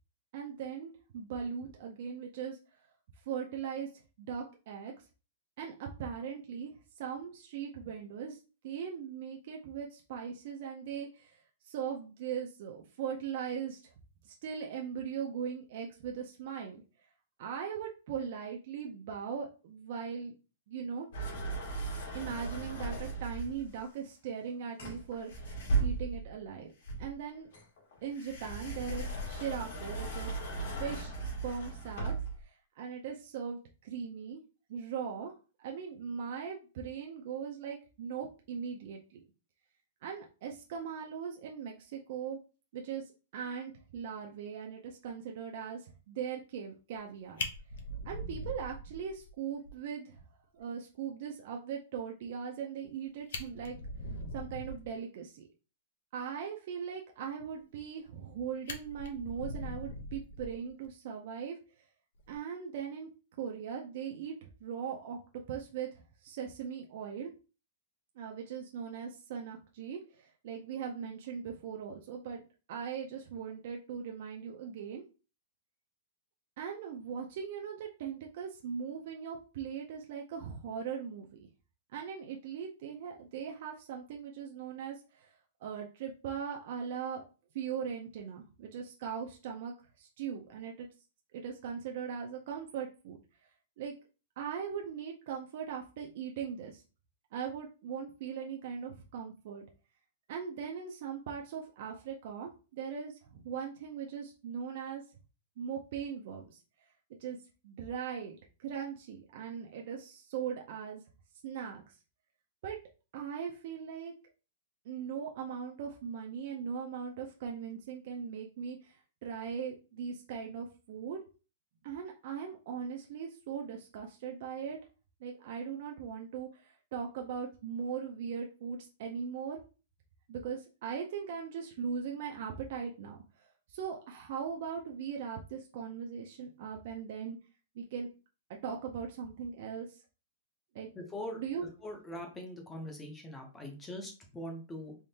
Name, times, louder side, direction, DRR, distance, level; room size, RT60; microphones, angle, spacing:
voice 1, 0.3-2.8 3.3-3.9 4.2-5.1 5.6-8.4 8.6-13.9 14.2-16.8 17.4-20.3 20.7-21.1 22.1-26.7 27.0-27.5 28.0-30.4 30.8-32.1 32.4-34.4 34.7-35.3 35.6-39.2 40.0-42.4 42.7-47.4 48.0-50.2 50.5-53.8 54.3-55.4 56.1-61.6 62.3-63.1 63.4-65.2 65.5-65.9 66.2-67.3 68.2-72.4 72.7-75.0 76.6-81.5 81.9-85.3 85.6-87.2 87.5-90.9 91.3-93.2 93.8-94.0 94.4-96.8 97.3-99.7 100.3-105.0 105.6-106.6 107.2-107.4 107.6-111.0 111.4-112.0 112.6-112.8 113.1-114.1 114.9-121.2 121.8-124.8 125.2-129.6 130.3-133.4 133.7-137.4 137.8-138.1 138.6-140.0 140.7-140.9 141.4-141.7, right 7 dB, 40° right, 1 dB, 0.5 m, -39 dB
sound 1, 21.1-23.7 24.8-26.3 26.8-32.4, right 3 dB, 55° left, 1.5 m, -36 dB
Fire, 46.9-47.1 47.4-49.3 49.7-49.8 50.1-50.2 50.6-50.7 52.8-52.9 53.2-54.9 57.8-58.3 58.7-60.9 62.2-62.4, left 1 dB, 80° left, 0.8 m, -41 dB
voice 2, 141.0-141.4 141.8-144.9, left 1 dB, 10° left, 2 dB, 0.6 m, -42 dB
3.6 x 3.1 x 2.7 m, 0.33 s
supercardioid pair, 180°, 0 cm